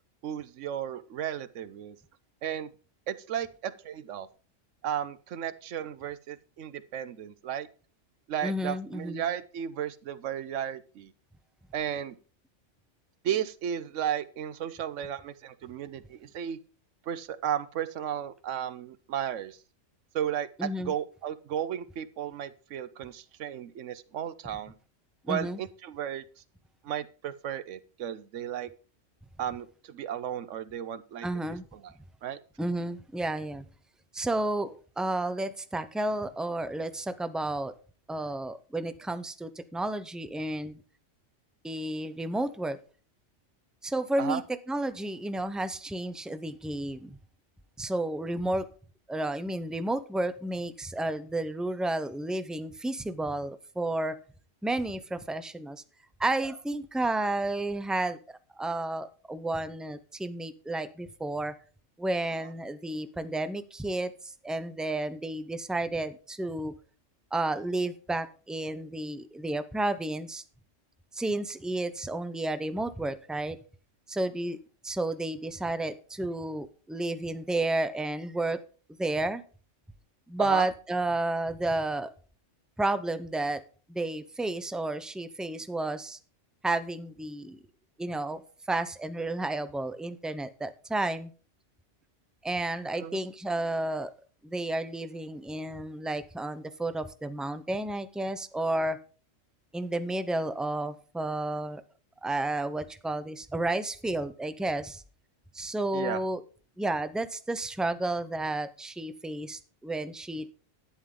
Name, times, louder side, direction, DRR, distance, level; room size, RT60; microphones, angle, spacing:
voice 1, 0.2-2.0 2.4-2.7 3.1-4.3 4.8-7.7 8.3-11.1 11.7-12.2 13.2-16.6 17.1-19.6 20.1-24.7 25.3-26.2 26.8-28.7 29.4-31.3 31.7-31.9 32.2-32.4 44.2-44.4 62.4-62.5 80.4-80.7 92.9-93.2 105.9-106.2, right 10 dB, 80° right, 15 dB, 1.1 m, -34 dB
voice 2, 8.4-9.2 20.6-20.9 25.3-25.6 31.2-31.6 32.6-33.6 34.1-37.7 38.1-40.8 41.6-42.8 43.8-44.4 44.7-47.2 47.8-48.7 49.1-54.2 54.6-55.8 56.2-61.5 62.0-66.7 67.3-70.4 71.1-73.6 74.1-74.6 74.8-78.6 79.0-79.4 80.3-82.1 82.8-83.6 83.9-86.2 86.6-87.6 88.0-88.4 88.7-91.3 92.4-94.1 94.4-99.0 99.7-101.8 102.2-105.0 105.5-106.4 106.8-110.5, right 2 dB, ahead, 11 dB, 0.4 m, -31 dB
11.5 x 9.8 x 3.7 m, 0.39 s
omnidirectional pair, 1.3 m